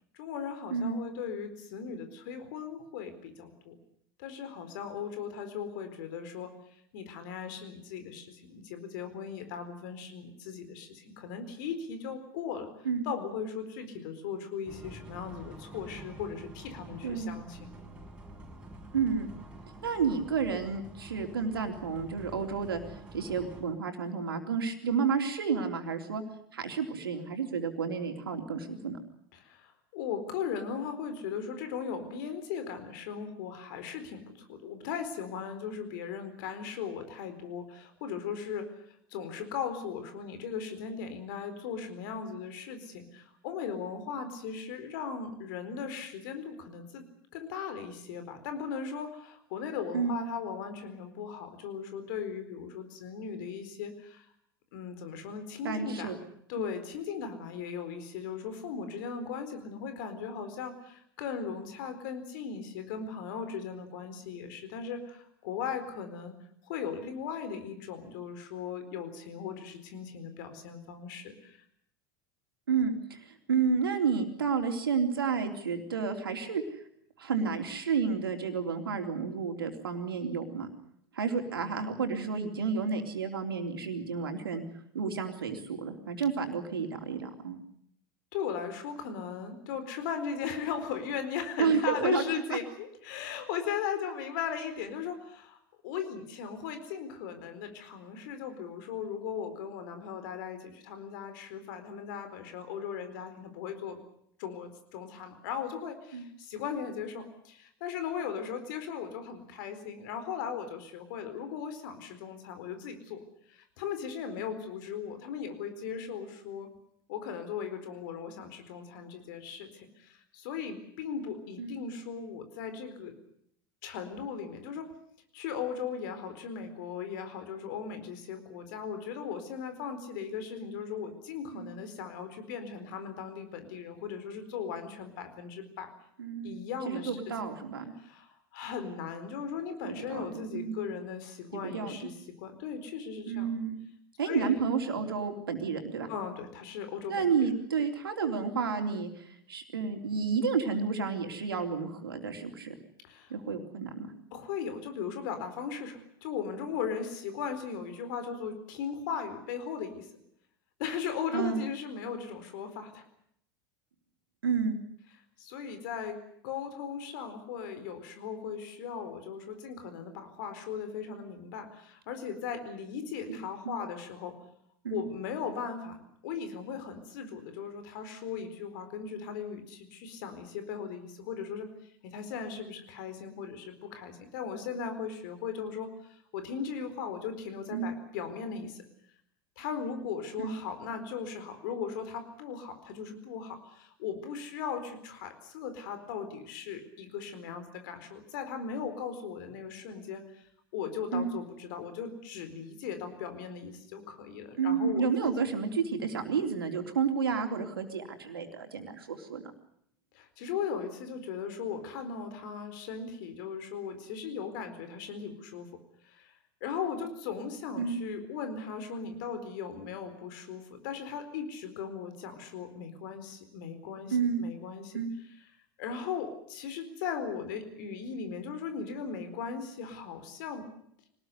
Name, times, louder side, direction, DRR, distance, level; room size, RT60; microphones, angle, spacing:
voice 1, 0.1-3.8 4.2-17.7 29.3-47.1 47.3-54.3 54.7-56.2 56.5-66.3 66.6-71.6 88.3-104.0 104.4-116.7 117.1-123.2 123.8-124.9 125.3-135.9 136.4-137.4 138.0-143.5 144.2-144.6 146.1-147.5 153.0-153.3 154.3-160.1 160.8-163.1 165.4-166.2 166.4-174.4 174.9-188.8 189.6-200.4 200.7-205.3 210.1-216.3 216.6-225.0 225.8-230.7, left 7 dB, 60° left, 10 dB, 4.4 m, -38 dB
sound 1, 14.7-23.6, right 2 dB, 10° right, 6.9 m, -48 dB
voice 2, 18.9-19.3 19.8-22.8 23.1-26.2 26.5-29.0 49.9-50.2 55.6-56.2 56.6-56.7 72.7-76.8 77.2-80.7 81.1-84.6 84.9-87.6 91.6-92.2 92.5-92.6 106.1-106.3 121.6-121.8 131.5-131.7 136.2-136.6 136.9-137.9 139.8-140.9 141.5-142.0 143.3-143.8 144.2-146.1 147.1-152.7 153.3-154.1 161.3-161.6 164.4-164.8 173.3-173.4 173.6-173.7 174.8-175.0 187.7-187.9 190.4-190.5 201.1-201.3 204.6-209.5 217.8-218.0 224.1-224.4 224.9-225.1, right 6 dB, 80° right, 5 dB, 3.6 m, -31 dB
25.5 x 19.5 x 8.2 m, 0.69 s
figure-of-eight pair, 80°, 12 cm